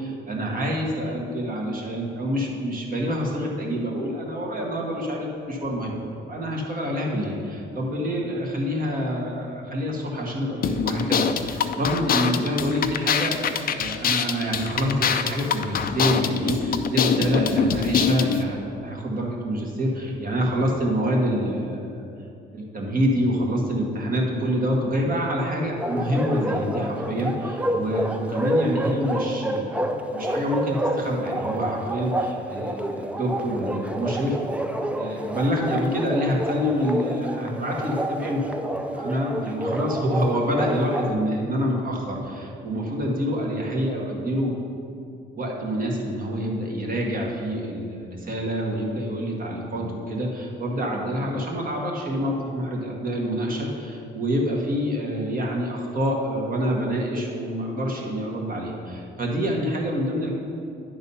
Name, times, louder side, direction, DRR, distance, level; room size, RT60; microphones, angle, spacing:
voice 1, 0.0-6.0 6.3-13.4 13.7-22.0 22.5-34.4 34.9-38.4 38.9-44.5 45.4-60.3, equal, 45° right, -1 dB, 1.7 m, -27 dB
sound 1, 10.6-18.4, left 6 dB, 50° left, 0.5 m, -24 dB
Bark, 25.8-41.1, right 1 dB, 5° right, 0.5 m, -28 dB
10.0 x 3.9 x 5.5 m, 2.5 s
cardioid pair, 90°, 20 cm